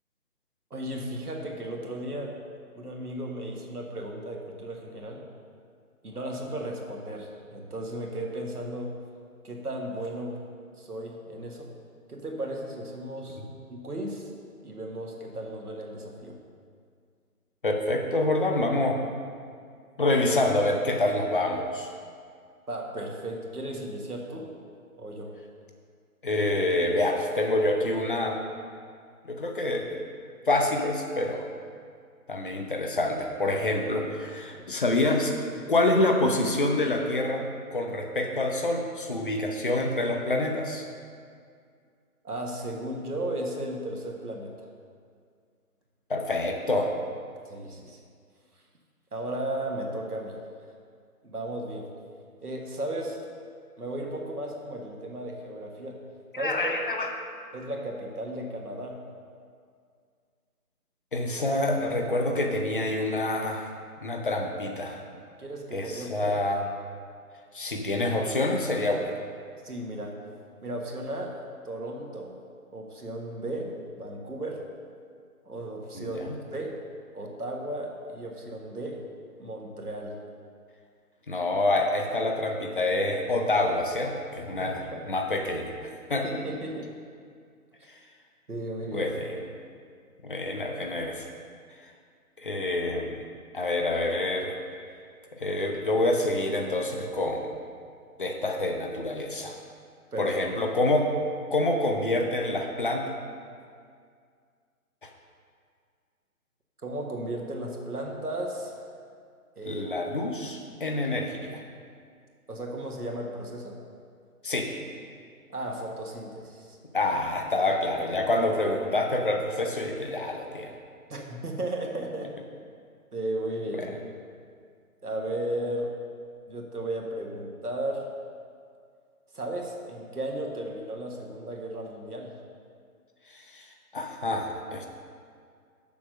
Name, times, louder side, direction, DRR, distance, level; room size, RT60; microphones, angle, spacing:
voice 1, 0.7-2.4 2.7-5.2 6.0-9.0 9.4-10.4 10.8-11.7 12.1-13.4 13.7-14.3 14.6-16.4 22.7-24.5 25.0-25.3 34.5-34.6 42.2-44.7 47.4-48.0 49.1-50.4 51.2-51.9 52.4-53.2 53.8-56.0 56.3-56.8 57.5-59.0 65.4-66.4 69.6-70.1 70.6-71.4 71.6-72.4 72.7-74.6 75.4-76.2 76.5-76.8 77.1-79.0 79.4-80.2 84.6-85.0 86.4-86.9 88.5-89.1 100.1-100.6 106.8-108.9 109.6-109.8 112.5-113.8 115.5-116.8 121.1-122.3 123.1-123.9 125.0-125.9 126.5-128.1 129.3-132.3, right 1 dB, 80° right, 0 dB, 1.6 m, -35 dB
voice 2, 17.6-19.0 20.0-21.9 26.2-28.4 29.2-30.0 30.5-31.5 32.3-35.3 35.7-40.8 46.1-46.9 56.3-57.1 61.1-63.7 64.0-65.0 65.7-66.6 67.5-69.1 75.9-76.4 81.3-86.4 88.9-89.4 90.2-91.3 92.4-93.2 93.5-94.6 95.4-97.5 98.2-99.6 100.2-101.1 101.5-103.1 105.0-105.1 109.7-111.6 114.4-114.7 116.9-120.7 133.3-133.7 133.9-134.9, left 2 dB, 35° left, 3 dB, 0.8 m, -27 dB
7.1 x 6.1 x 6.3 m, 2.2 s
figure-of-eight pair, 145°, 45 cm